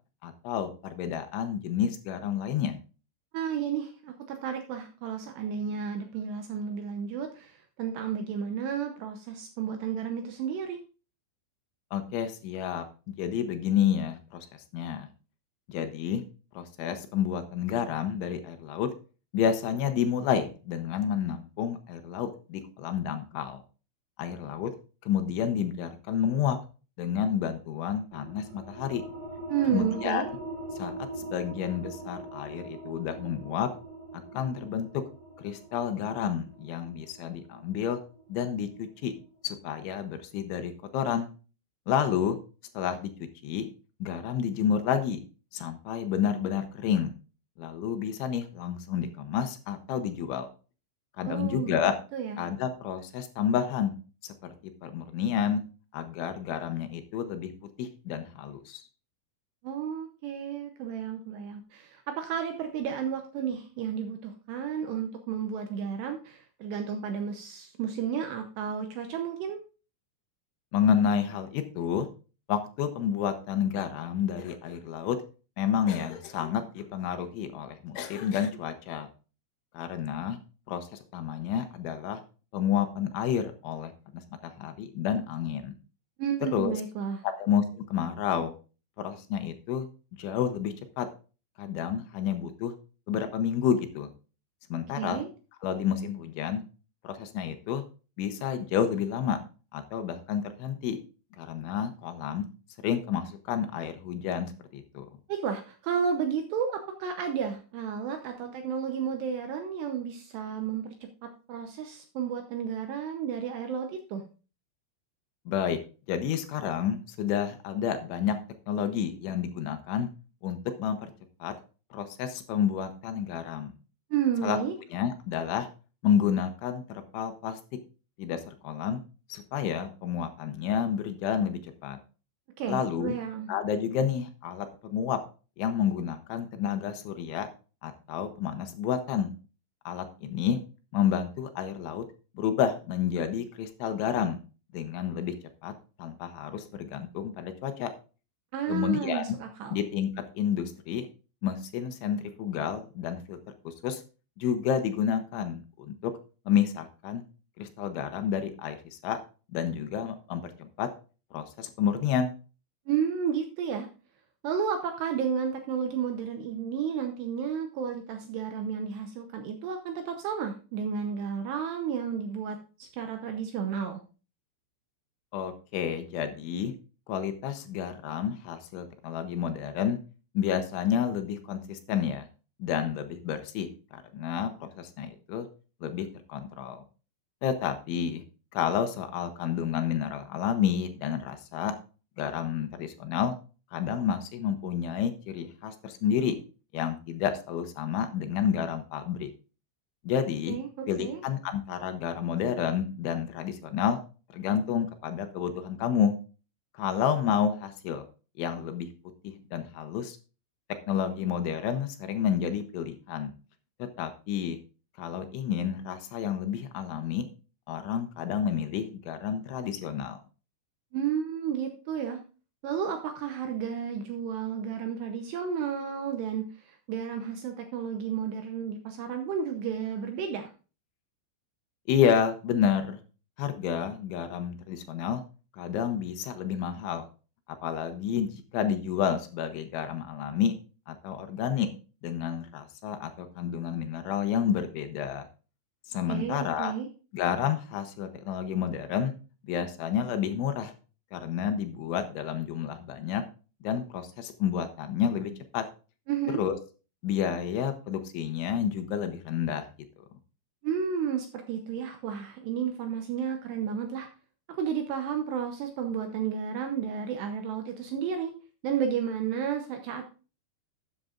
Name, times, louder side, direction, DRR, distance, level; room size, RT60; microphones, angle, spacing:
voice 1, 0.2-2.8 11.9-12.9 13.2-15.1 15.7-16.2 16.5-18.9 19.3-23.6 24.2-24.7 25.0-26.6 27.0-29.0 29.7-30.2 30.8-33.7 34.3-35.0 35.4-38.0 38.3-39.1 39.4-41.3 41.9-42.4 42.7-43.1 43.4-43.7 44.0-45.2 45.5-47.1 47.6-50.5 51.2-51.9 52.4-53.9 54.2-54.5 54.8-55.6 55.9-57.5 57.8-58.8 70.7-72.1 72.5-75.2 75.6-79.1 79.7-80.4 80.7-82.2 82.5-85.7 86.5-86.7 87.2-87.6 87.9-88.5 89.0-89.9 90.2-91.1 91.6-92.7 93.1-94.1 94.7-95.2 95.6-96.6 97.0-97.8 98.2-99.4 99.7-101.0 101.4-102.5 102.8-105.1 115.5-115.8 116.1-118.4 118.7-120.1 120.4-121.1 121.4-121.5 121.9-123.7 124.4-124.6 124.9-125.7 126.0-127.6 128.2-129.0 129.3-132.0 132.7-133.2 133.5-135.2 135.6-137.5 137.8-139.3 139.9-140.6 140.9-142.0 142.3-144.4 144.7-145.4 145.6-145.7 146.0-147.9 148.7-149.2 149.7-151.1 151.4-153.4 153.6-154.0 154.4-156.1 156.5-157.2 157.6-159.2 159.5-160.9 161.3-162.3 175.3-176.7 177.1-180.0 180.3-182.3 182.6-185.5 185.8-186.8 187.4-188.2 188.5-191.7 192.2-193.3 193.7-196.4 196.7-199.3 200.0-200.6 200.9-204.0 204.3-206.2 206.7-208.1 208.4-208.9 209.2-210.2 210.9-213.3 213.8-214.6 215.0-217.3 217.7-220.2 231.9-233.0 233.4-235.2 235.5-237.0 237.6-240.5 240.9-241.7 242.0-245.3 245.9-246.7 247.1-249.1 249.4-250.7 251.1-253.2 253.6-255.7 256.4-256.6 257.0-259.7, left 8 dB, 75° left, 8 dB, 3.2 m, -30 dB
voice 2, 3.3-10.8 29.5-30.3 51.2-51.8 52.1-52.4 59.6-69.6 86.2-87.2 95.0-95.3 105.3-110.9 111.2-114.2 124.1-124.7 132.6-133.5 148.5-149.8 162.9-163.9 164.4-174.0 200.5-201.2 220.9-222.2 222.6-230.5 246.1-246.9 256.1-256.4 260.6-264.1 264.5-268.3 268.6-270.1, right 7 dB, 75° right, 5 dB, 2.6 m, -32 dB
sound 1, 28.1-39.3, right 1 dB, 10° right, 2.6 m, -42 dB
13.0 x 8.5 x 2.5 m, 0.34 s
omnidirectional pair, 5.7 m